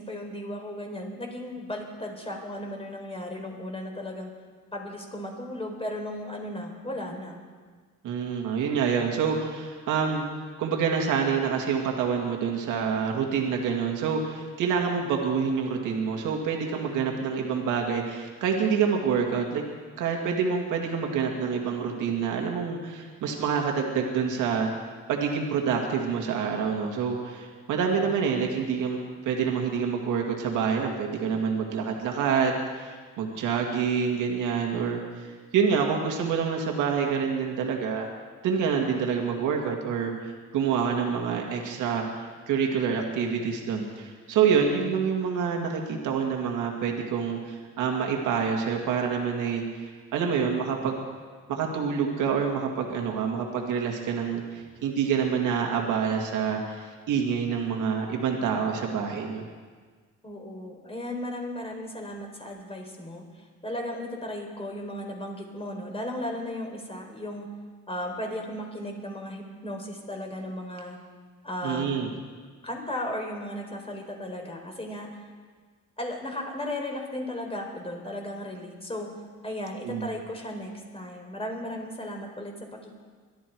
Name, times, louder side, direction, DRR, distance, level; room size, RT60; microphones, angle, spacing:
voice 1, 0.0-4.3 4.7-7.4 60.2-67.5 67.9-71.0 71.4-72.0 72.6-75.1 76.0-79.1 79.4-82.9, left 1 dB, 20° left, 2 dB, 4.0 m, -35 dB
voice 2, 8.0-10.2 10.6-19.6 20.0-24.7 25.1-29.0 29.2-38.1 38.4-40.1 40.5-49.6 50.1-51.0 51.5-59.4 71.6-72.1 79.8-80.1, right 6 dB, 90° right, 1 dB, 2.1 m, -27 dB
22.5 x 12.5 x 4.7 m, 1.5 s
cardioid pair, 90°, 30 cm